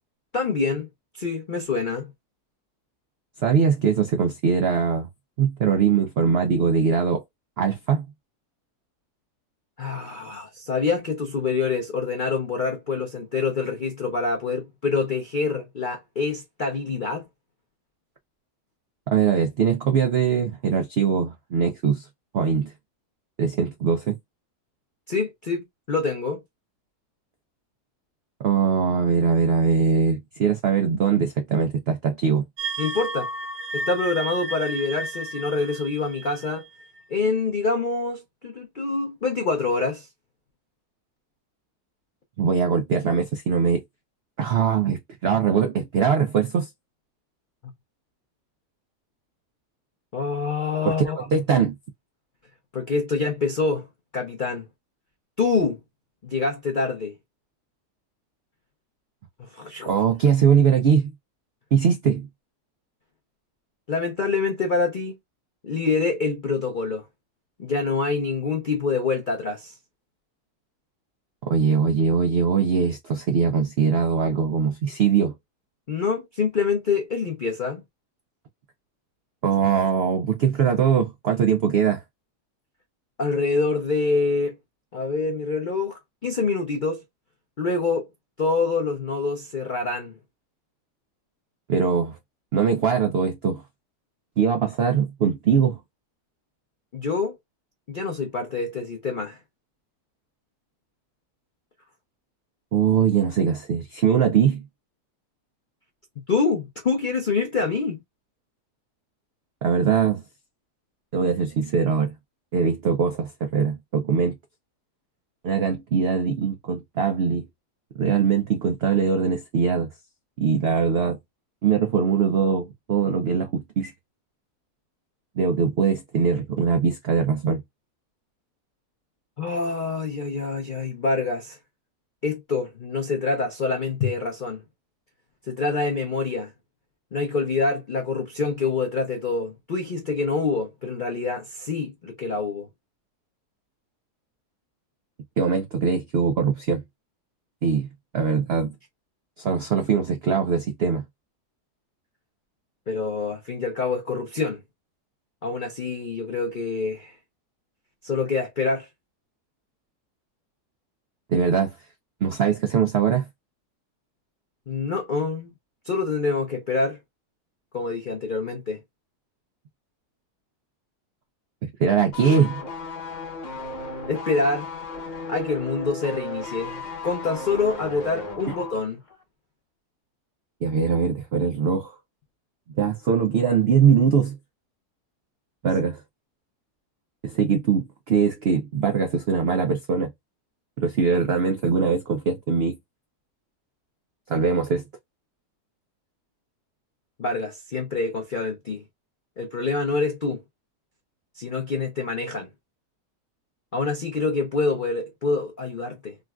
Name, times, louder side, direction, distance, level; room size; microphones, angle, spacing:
voice 1, 0.3-0.9 1.1-2.1 9.8-17.3 25.1-26.4 32.8-33.3 33.7-36.7 37.1-40.1 50.1-51.3 52.7-53.9 54.1-54.7 55.4-55.8 56.2-57.1 59.5-59.9 63.9-65.1 65.6-67.0 67.6-69.8 75.9-77.8 83.2-84.6 84.9-87.0 87.6-88.1 88.4-90.1 96.9-97.4 97.9-99.4 106.3-108.0 129.4-131.6 132.2-134.6 135.5-136.5 137.1-142.7 152.9-154.6 155.4-157.1 158.0-158.9 164.7-165.5 165.9-167.0 167.7-168.8 174.1-174.7 175.3-176.8 177.0-179.0 197.2-198.8 199.4-200.4 201.4-202.5 203.7-206.2, left 4 dB, 70° left, 0.4 m, -26 dB
voice 2, 3.4-5.1 5.4-7.2 7.6-8.0 19.1-22.1 22.3-22.7 23.4-24.2 28.4-32.4 42.4-43.8 44.4-46.7 50.9-51.8 59.9-61.1 61.7-62.3 71.4-75.3 79.4-82.0 91.7-92.2 92.5-93.6 94.4-95.8 102.7-104.6 109.6-110.2 111.1-112.1 112.5-114.3 115.4-117.5 118.0-119.9 120.4-121.2 121.6-123.9 125.4-127.6 145.4-146.8 147.6-147.9 148.1-148.7 149.4-151.0 161.3-161.7 162.2-163.3 171.6-172.6 180.6-181.9 182.8-184.4 185.6-186.0 187.2-190.1 190.8-192.8 194.3-194.9, right 6 dB, 85° right, 0.5 m, -21 dB
sound 1, 32.6-37.0, right 2 dB, 65° right, 1.0 m, -33 dB
sound 2, 172.1-178.8 179.1-179.2, left 2 dB, 35° left, 0.8 m, -35 dB
3.7 x 2.2 x 2.3 m
omnidirectional pair, 1.7 m